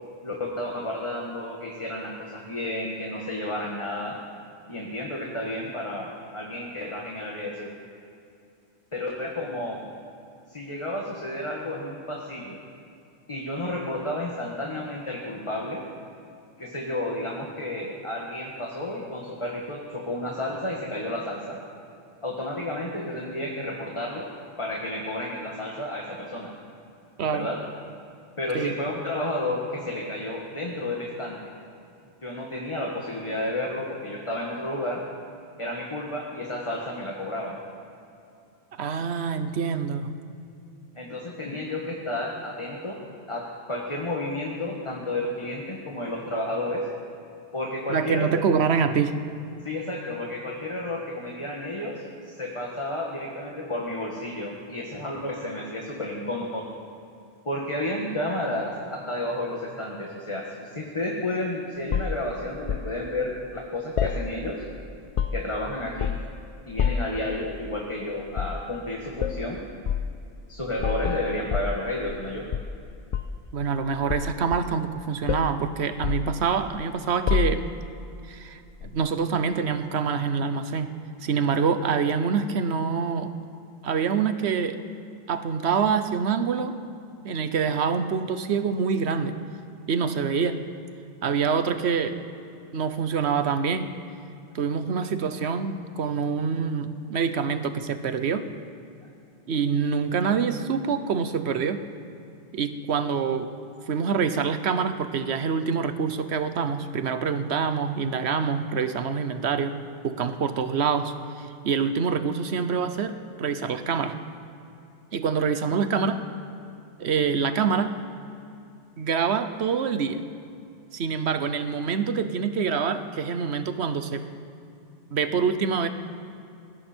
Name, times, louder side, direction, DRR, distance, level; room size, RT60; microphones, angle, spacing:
voice 1, 0.2-4.2 4.7-7.7 8.9-9.8 10.5-12.6 13.3-15.8 16.6-21.6 22.2-24.3 24.6-26.5 27.3-27.6 28.4-31.5 32.2-35.0 35.6-37.6 41.0-43.0 43.3-46.9 47.5-48.3 49.6-56.7 57.5-64.7 65.3-66.2 66.7-69.6 70.5-72.5, left 1 dB, 30° left, -2 dB, 1.6 m, -31 dB
voice 2, 38.8-40.1 47.9-49.2 73.5-77.6 78.2-78.6 78.9-80.9 81.2-83.3 83.8-84.8 85.3-86.8 87.2-89.4 89.9-90.6 91.2-92.2 92.7-93.9 94.5-98.5 99.5-101.8 102.5-103.5 103.9-109.8 110.0-114.2 115.1-116.2 117.0-118.0 119.0-120.2 120.9-124.2 125.1-125.9, right 6 dB, 80° right, 10 dB, 1.1 m, -26 dB
sound 1, 61.9-62.9 64.0-64.7 65.0-65.6 66.0-66.4 66.8-67.2 68.3-68.6 69.2-69.4 69.9-70.1 70.8-72.2 72.5-73.5 74.1-75.0 75.3-75.6 76.0-76.8 77.3-77.9 78.8-79.0, left 7 dB, 60° left, 0.3 m, -28 dB
20.0 x 16.0 x 4.5 m, 2.6 s
omnidirectional pair, 1.1 m